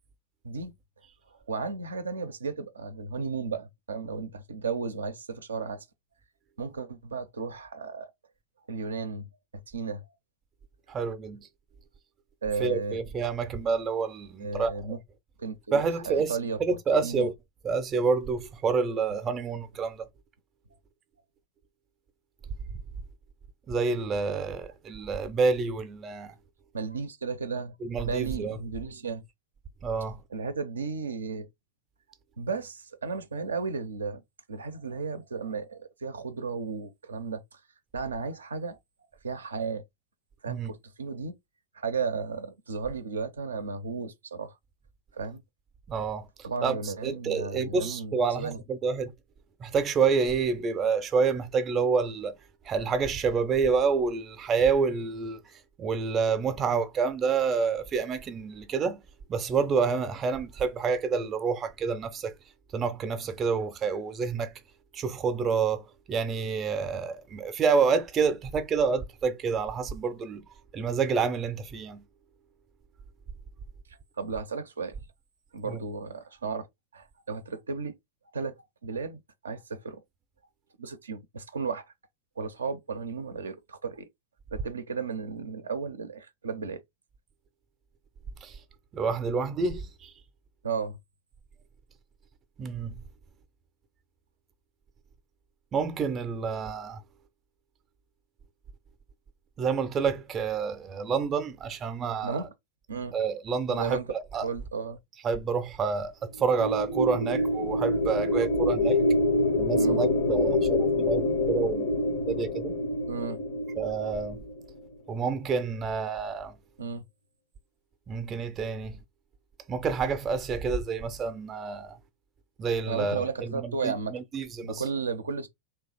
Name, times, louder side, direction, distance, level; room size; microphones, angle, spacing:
voice 1, 1.5-5.9 6.6-8.1 8.7-10.0 12.4-13.0 14.4-15.0 15.4-16.6 17.0-17.3 26.7-27.7 28.0-29.2 30.3-31.5 32.4-34.2 34.5-37.6 37.9-38.8 39.2-39.8 40.4-41.4 41.7-44.6 45.1-45.4 46.4-48.6 73.9-75.0 75.5-76.7 76.9-77.9 78.3-78.6 78.8-80.0 80.8-81.9 82.4-84.1 84.5-86.8 90.6-91.0 102.2-102.5 102.9-103.2 103.7-104.1 104.4-105.0 109.7-110.0 113.1-113.4 116.8-117.0 122.9-124.2 124.6-125.5, right 5 dB, 70° right, 0.5 m, -34 dB
voice 2, 10.9-11.5 12.6-14.7 15.7-17.3 17.6-20.1 23.7-26.3 27.8-28.6 29.8-30.2 40.5-40.7 45.9-46.3 46.6-49.1 49.6-52.4 52.6-55.4 55.8-59.0 59.3-62.3 62.7-64.5 64.9-70.4 70.7-72.0 75.7-75.8 88.4-88.6 88.9-90.1 92.6-93.0 95.7-97.0 99.6-102.5 103.1-104.5 105.2-109.0 109.6-111.9 112.3-112.8 113.8-114.4 115.1-116.6 118.1-119.0 119.7-122.0 122.6-124.8, right 5 dB, 25° right, 0.5 m, -28 dB
Artillery Drone Cadmium, 106.3-114.8, left 1 dB, 55° left, 0.5 m, -26 dB
3.0 x 2.3 x 3.9 m
figure-of-eight pair, 90°, 0 cm